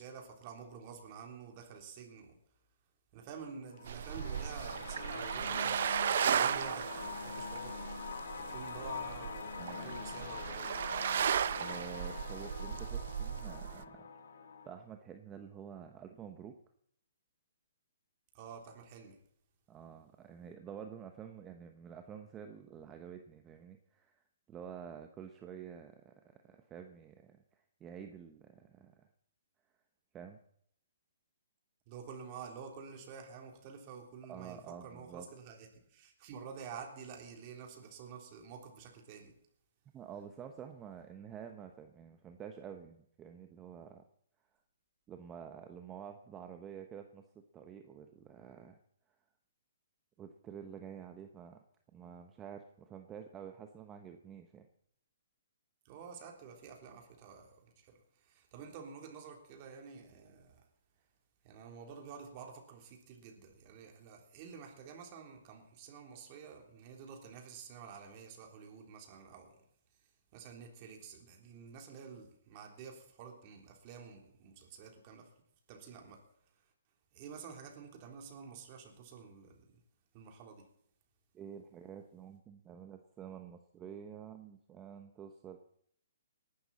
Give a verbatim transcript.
الشارع فطلع مجرم غصب عنه ودخل السجن. انا فاهم ان الافلام بيبقى ليها رساله مش موجود الفيلم اللي هو له رساله. هو انت شفت فيلم بتاع احمد حلمي ده اللي هو الف مبروك؟ اه بتاع احمد حلمي. اه يعني ده برضه من الافلام، يعني من الافلام المصريه اللي عجبتني، فاهمني؟ اللي هو كل شويه فاهم يعيد ال فاهم اللي هو كل ما اللي هو كل شويه حياه مختلفه، وكل ما اه اه يفكر ان هو خلاص بالظبط. كده ه- المره دي هيعدي، لا يلاقي نفسه بيحصل له نفس الموقف بشكل تاني. اه بس انا بصراحه ما النهايه ما فهم يعني ما فهمتهاش قوي، فاهمني؟ اللي هو لما لما وقف بالعربيه كده في نص الطريق وال والتريلا جاي عليه، ف ما مش عارف، ما فهمتهاش قوي، حاسس انها ما عجبتنيش يعني. هو ساعات تبقى في افلام قفلتها مش حلوه. طب انت من وجهه نظرك كده يعني آه، يعني انا الموضوع ده بيقعد في بعض افكر فيه كتير جدا. يعني لا ايه اللي محتاجاه مثلا كالسينما المصريه ان هي تقدر تنافس السينما العالميه، سواء هوليوود مثلا او مثلا نتفليكس، الناس اللي هي المعديه في حوار الافلام والمسلسلات والكلام ده في التمثيل عامه. ايه مثلا الحاجات اللي ممكن تعملها السينما المصريه عشان توصل للمرحله دي؟ ايه الحاجات اللي ممكن تعملها السينما المصرية عشان توصل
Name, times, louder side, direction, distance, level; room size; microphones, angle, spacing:
voice 1, 0.0-2.4 3.1-8.1 8.4-10.9 18.3-19.2 31.9-39.3 55.9-60.7 61.4-69.6 70.3-75.3 75.7-76.2 77.1-79.7 80.1-80.7, right 6 dB, 35° right, 3.5 m, -49 dB
sound 1, 3.7-14.7, left 5 dB, 75° left, 2.4 m, -44 dB
sound 2, 3.9-13.8, right 8 dB, 60° right, 0.7 m, -36 dB
voice 2, 9.6-10.2 11.5-14.1 14.7-16.6 19.7-24.2 24.5-29.1 30.1-30.4 34.3-35.3 39.9-44.0 45.1-47.3 47.5-48.8 50.2-51.6 51.9-54.7 81.3-85.6, right 8 dB, 20° right, 1.0 m, -49 dB
19.0 x 11.5 x 4.3 m
hypercardioid pair, 150°, 0 cm